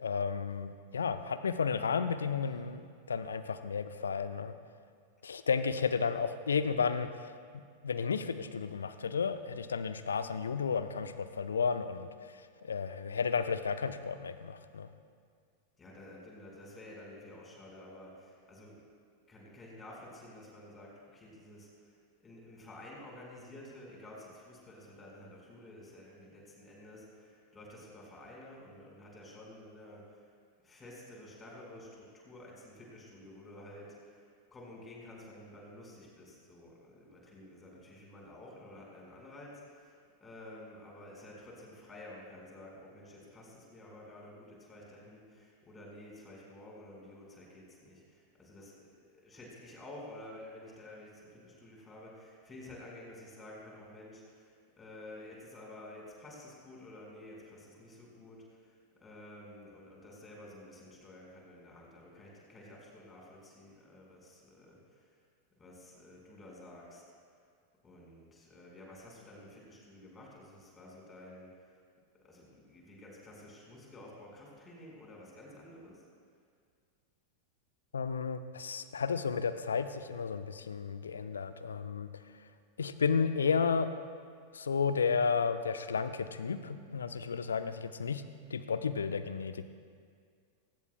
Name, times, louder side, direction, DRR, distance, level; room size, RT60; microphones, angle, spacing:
voice 1, 0.0-2.8 3.1-4.5 5.2-7.3 7.8-12.1 12.6-14.9 77.9-82.1 82.8-84.0 84.5-88.2 88.5-89.6, left 6 dB, 70° left, 11 dB, 0.7 m, -32 dB
voice 2, 15.8-18.9 19.3-21.9 22.2-30.3 30.6-65.1 65.6-67.0 67.8-71.8 72.2-76.1 86.9-87.2, left 1 dB, 15° left, -3 dB, 4.7 m, -51 dB
22.0 x 19.0 x 2.2 m, 2.1 s
figure-of-eight pair, 90°, 0 cm